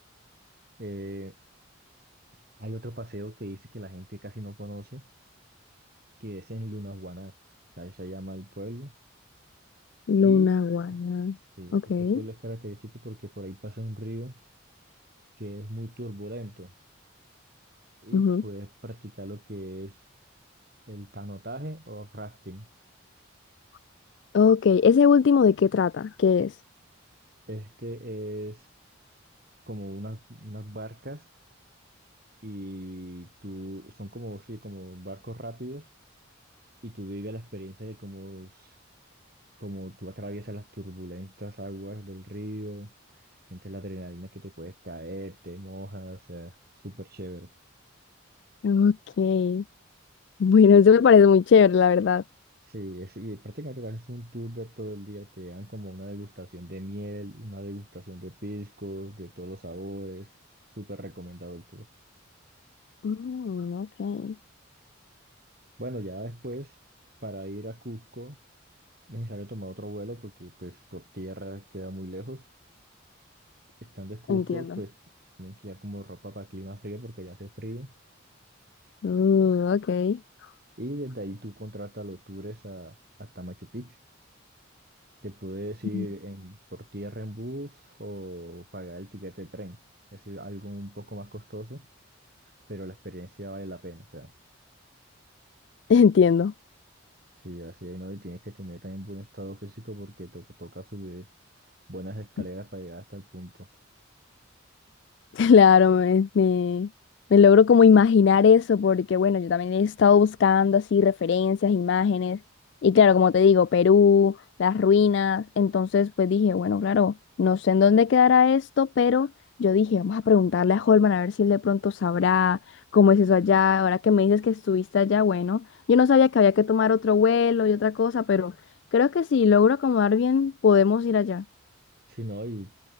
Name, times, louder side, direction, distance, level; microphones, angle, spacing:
voice 1, 0.8-1.4 2.6-5.0 6.2-7.3 7.8-8.9 10.2-10.5 10.9-11.0 11.6-14.4 15.4-16.7 18.0-20.0 20.9-22.7 27.5-28.7 29.7-31.3 32.4-35.9 36.8-38.8 39.6-42.9 43.5-47.5 52.7-60.3 60.8-61.9 65.8-66.8 67.2-68.4 69.1-72.5 73.8-75.0 75.4-77.9 80.8-84.0 85.2-89.8 90.1-91.9 92.4-94.3 97.4-101.3 101.9-103.7 132.1-132.7, right 1 dB, 45° right, 5.0 m, -39 dB
voice 2, 10.1-11.4 11.7-12.2 18.1-18.4 24.3-26.6 48.6-49.6 50.4-52.2 63.0-64.3 74.3-74.6 79.0-80.2 85.9-86.1 95.9-96.5 105.3-106.9 107.3-112.4 112.8-119.3 119.6-128.5 128.9-131.4, left 6 dB, 60° left, 0.3 m, -20 dB
head